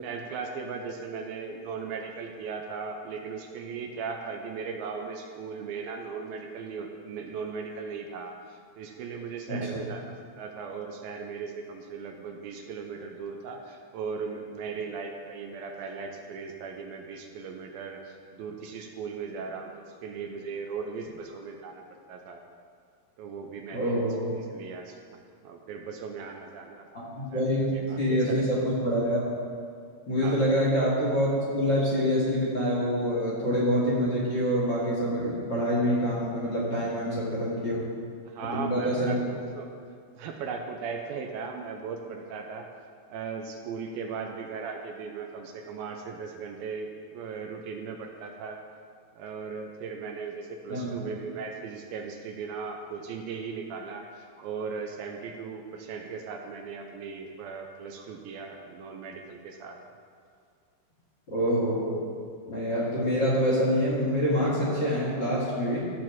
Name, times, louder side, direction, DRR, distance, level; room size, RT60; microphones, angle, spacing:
voice 1, 0.0-22.4 23.2-24.1 24.4-25.0 25.4-26.9 27.3-28.4 30.2-30.5 38.3-39.7 40.1-42.7 43.1-48.6 49.1-59.8, right 5 dB, 80° right, 3 dB, 2.4 m, -38 dB
voice 2, 9.5-9.8 23.7-24.3 26.9-29.3 30.1-37.8 38.4-39.2 50.7-51.0 61.3-62.0 62.5-65.8, equal, 35° left, -5 dB, 2.3 m, -26 dB
14.0 x 4.9 x 7.4 m, 2.2 s
omnidirectional pair, 4.5 m